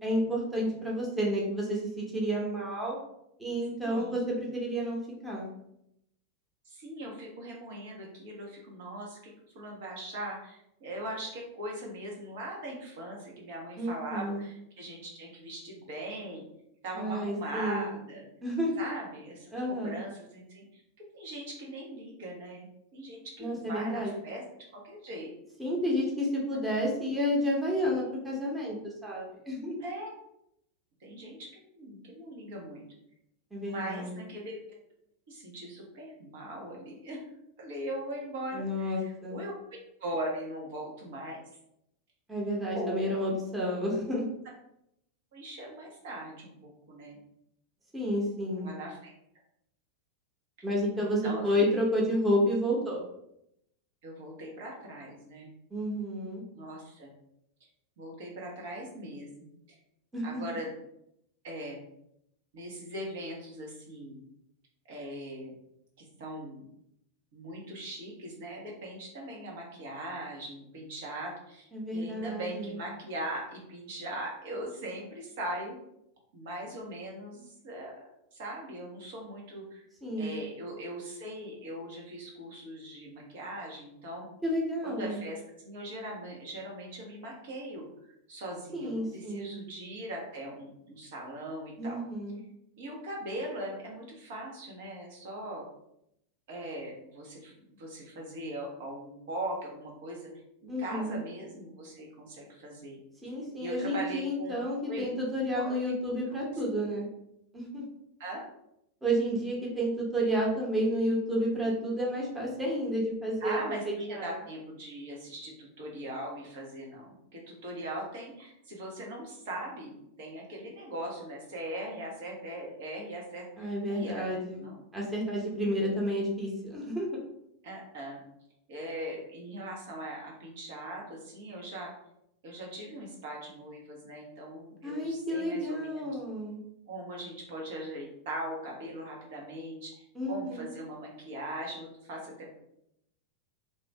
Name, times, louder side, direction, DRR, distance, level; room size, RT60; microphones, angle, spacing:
voice 1, 0.0-3.0 3.4-5.5 13.8-14.4 17.0-17.8 18.4-18.7 19.5-20.0 23.4-24.1 25.6-29.7 33.5-34.1 38.5-39.4 42.3-44.3 47.9-48.7 50.6-53.0 55.7-56.4 60.1-60.4 71.7-72.7 80.0-80.4 84.4-85.2 88.7-89.6 91.8-92.4 100.7-101.2 103.2-107.1 107.5-107.8 109.0-114.3 123.6-124.6 124.9-127.1 134.8-136.6 140.2-140.7, equal, 10° right, -4 dB, 1.0 m, -31 dB
voice 2, 3.8-4.4 6.6-16.4 16.8-18.3 18.8-20.8 21.1-24.4 24.7-25.3 29.8-30.1 31.0-32.8 33.6-34.6 35.3-37.3 37.6-39.5 40.0-41.4 42.7-43.2 45.3-47.2 48.6-49.1 51.0-51.7 54.0-55.5 56.5-57.1 58.0-59.8 60.2-60.7 61.4-61.8 62.5-64.2 64.9-65.5 66.0-66.6 67.3-75.8 76.3-78.0 78.3-79.8 80.2-84.3 84.8-92.0 92.8-95.6 96.5-100.3 100.6-103.0 103.6-104.5 104.9-105.1 105.5-105.8 108.2-108.4 113.4-124.2 124.5-124.8 127.6-128.2 128.7-131.9 132.4-136.2 136.9-142.5, right 1 dB, 65° right, -1 dB, 1.2 m, -40 dB
2.8 x 2.5 x 3.3 m, 0.79 s
hypercardioid pair, 95°, 0 cm